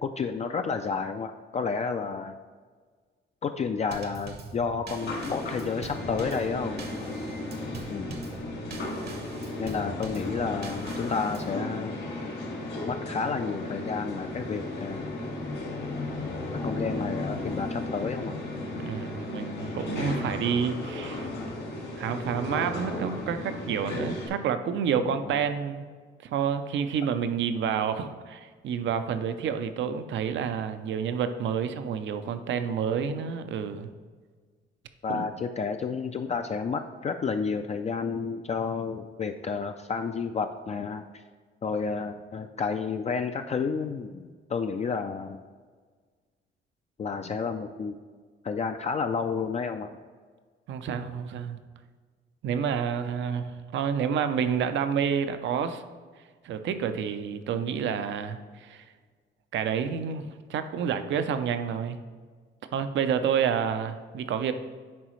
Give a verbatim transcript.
cốt truyện nó rất là dài không ạ? Có lẽ là cốt truyện dài là do con boss thế giới sắp tới đây không? Ừ. Nên là tôi nghĩ là chúng ta sẽ mất khá là nhiều thời gian là cái việc con game này ở phiên bản sắp tới không ạ? Mình cũng phải đi khám phá map các, các, các kiểu nữa. Chắc là cũng nhiều content. Sau khi khi mà mình nhìn vào nhìn vào phần giới thiệu thì tôi cũng thấy là nhiều nhân vật mới, xong rồi nhiều content mới nữa. Ừ. Và chưa kể chúng chúng ta sẽ mất rất là nhiều thời gian cho việc uh, farm di vật nè, rồi uh, cày ven các thứ. Tôi nghĩ là là sẽ là một thời gian khá là lâu luôn đấy ông ạ. Không sao, không sao. Nếu mà thôi, nếu mà mình đã đam mê, đã có sở thích rồi thì tôi nghĩ là cái đấy chắc cũng giải quyết xong nhanh thôi. Thôi bây giờ tôi uh, đi có việc.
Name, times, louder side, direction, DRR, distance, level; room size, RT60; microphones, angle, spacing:
voice 1, 0.0-2.4 3.4-6.8 7.9-8.2 9.6-12.0 12.9-15.1 16.5-18.3 25.0-25.4 35.0-41.0 41.6-45.4 47.0-47.9 48.4-49.9, left 5 dB, 35° left, 6 dB, 0.3 m, -31 dB
Drum kit / Snare drum / Bass drum, 3.9-11.6, right 4 dB, 55° right, 0.9 m, -43 dB
sound 1, 5.0-24.3, left 2 dB, 65° left, 2.0 m, -35 dB
voice 2, 18.8-21.3 22.0-25.8 26.2-33.9 35.1-35.2 50.7-51.6 52.4-55.8 56.4-58.8 59.5-62.0 62.7-64.5, right 7 dB, 70° right, 10 dB, 0.5 m, -29 dB
10.5 x 4.0 x 3.1 m, 1.6 s
cardioid pair, 90°, 20 cm